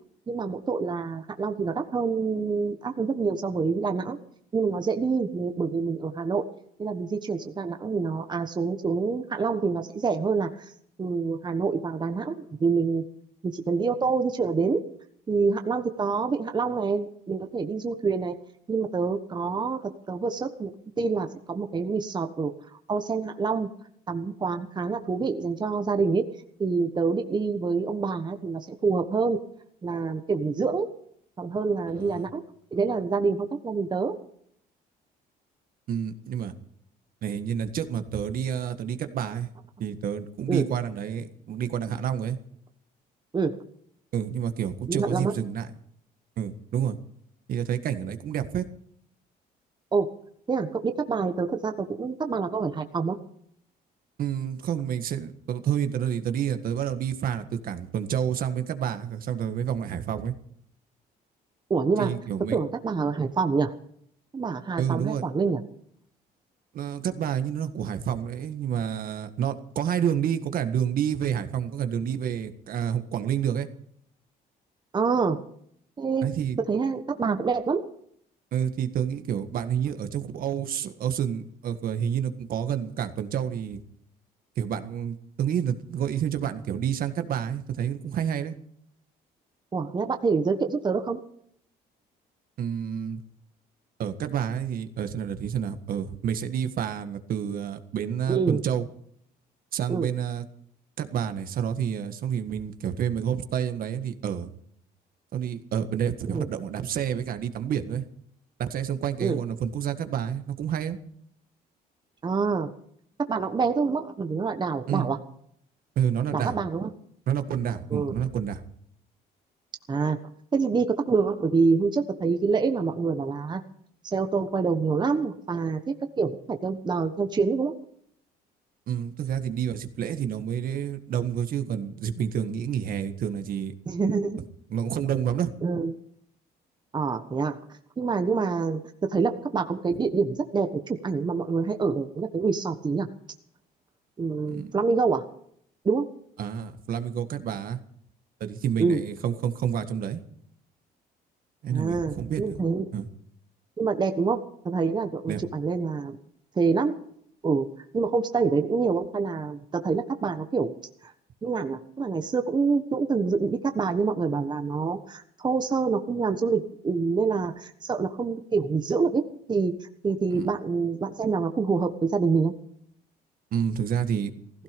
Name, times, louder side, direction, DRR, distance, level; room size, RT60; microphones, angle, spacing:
voice 1, 0.3-4.2 4.5-6.4 6.8-10.7 11.0-13.0 13.4-14.8 15.3-18.3 18.7-20.7 21.0-22.5 22.9-23.7 24.1-26.3 26.6-29.4 29.8-30.9 31.4-32.4 32.7-34.2 40.5-40.6 43.3-43.5 44.9-45.3 49.9-50.1 50.5-53.2 61.7-62.1 62.5-63.7 64.3-65.6 74.9-75.4 76.0-76.3 76.7-77.8 89.7-91.2 98.3-98.6 99.9-100.1 106.3-106.5 109.2-109.4 112.2-112.7 113.3-115.2 116.3-116.9 117.9-118.2 119.9-120.2 120.5-123.6 124.0-125.8 126.2-127.7 133.9-134.4 135.6-135.9 136.9-137.6 138.0-143.1 144.2-145.2 145.8-146.1 148.8-149.0 151.7-152.9 153.8-156.2 156.5-156.9 157.4-157.7 157.9-160.7 161.0-161.1 161.4-169.7 170.0-172.5, right 4 dB, 25° right, 7 dB, 1.2 m, -26 dB
voice 2, 31.9-32.3 35.9-36.5 37.2-39.5 39.8-42.4 44.1-45.7 46.4-47.0 47.5-48.7 54.2-60.3 62.0-62.6 64.8-65.3 66.7-73.7 76.2-76.6 78.5-83.8 84.6-88.5 92.6-93.2 94.0-98.8 99.7-100.4 101.0-104.5 105.3-108.0 108.6-111.0 114.9-115.1 115.9-116.6 117.3-118.6 128.9-133.7 134.7-135.5 144.5-144.7 146.4-147.8 148.4-150.2 151.6-152.6 152.9-153.1 155.3-155.4 170.3-170.5 173.5-174.3, right 9 dB, 60° right, 8 dB, 1.7 m, -29 dB
16.5 x 16.0 x 5.2 m, 0.66 s
cardioid pair, 110°, 17 cm